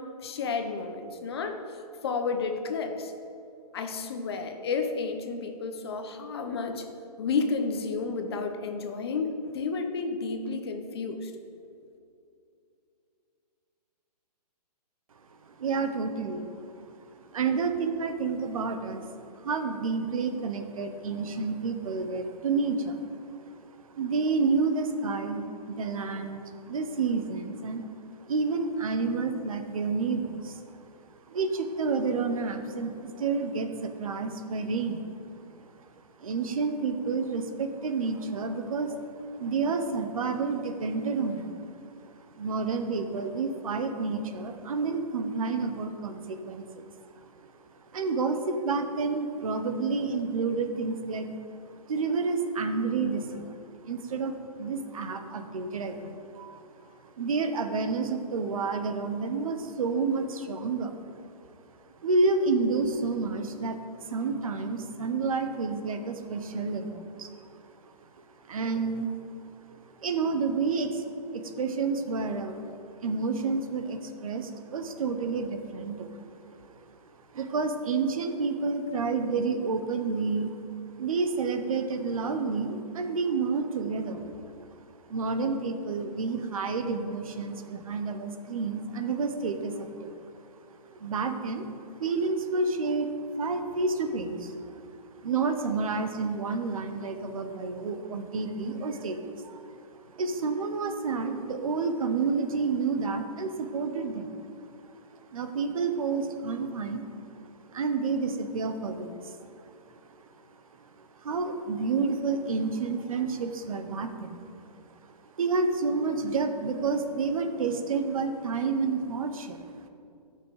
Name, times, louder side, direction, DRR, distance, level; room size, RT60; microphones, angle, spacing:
voice 1, 0.0-3.1 3.7-6.9 7.2-11.3, left 4 dB, 40° left, 6 dB, 0.8 m, -31 dB
voice 2, 15.5-16.5 17.1-23.0 23.5-27.9 28.2-30.6 31.3-35.1 36.2-46.9 47.2-47.3 47.9-51.3 51.9-53.6 53.8-56.6 57.0-61.0 62.0-67.6 68.4-69.1 69.4-72.6 73.0-76.2 76.4-76.8 77.3-80.5 81.0-84.3 84.6-84.7 85.1-90.2 90.9-91.7 92.0-99.8 100.1-104.4 105.2-107.0 107.3-107.4 107.7-109.6 110.1-110.3 111.0-114.7 115.3-119.9, right 4 dB, 55° right, 7 dB, 0.9 m, -30 dB
12.5 x 5.9 x 4.8 m, 2.5 s
hypercardioid pair, 165°, 21 cm